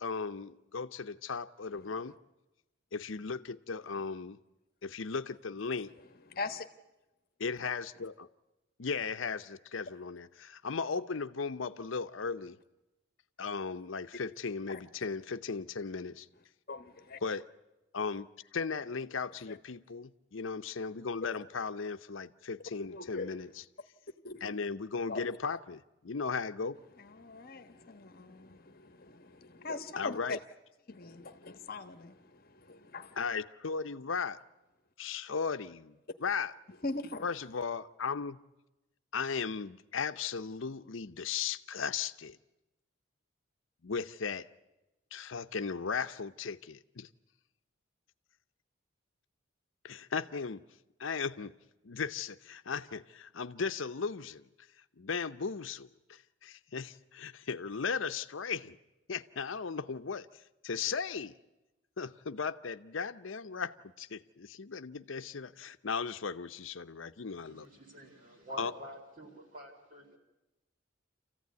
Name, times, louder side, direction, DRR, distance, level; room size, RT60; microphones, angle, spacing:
voice 1, 0.0-2.1 2.9-4.4 4.8-5.9 7.4-8.3 8.8-12.6 13.4-16.3 17.2-17.5 17.9-23.5 24.4-26.8 30.0-30.4 33.2-34.4 35.0-36.5 37.2-38.4 39.1-42.4 43.8-44.5 45.1-47.1 49.8-50.6 51.0-51.5 51.8-54.4 55.0-58.8 59.1-60.3 60.6-61.4 62.0-67.7 68.6-68.7, left 5 dB, 80° left, 11 dB, 0.7 m, -36 dB
voice 2, 1.7-2.1 6.3-6.6 14.7-14.8 16.7-17.2 19.5-19.6 21.2-21.3 22.8-23.4 24.2-24.4 25.1-25.4 27.0-30.4 30.9-33.2 36.8-37.3, left 3 dB, 50° left, 9 dB, 1.2 m, -41 dB
voice 3, 67.4-70.2, right 1 dB, 45° right, 1 dB, 4.4 m, -48 dB
28.0 x 15.0 x 9.5 m, 1.0 s
head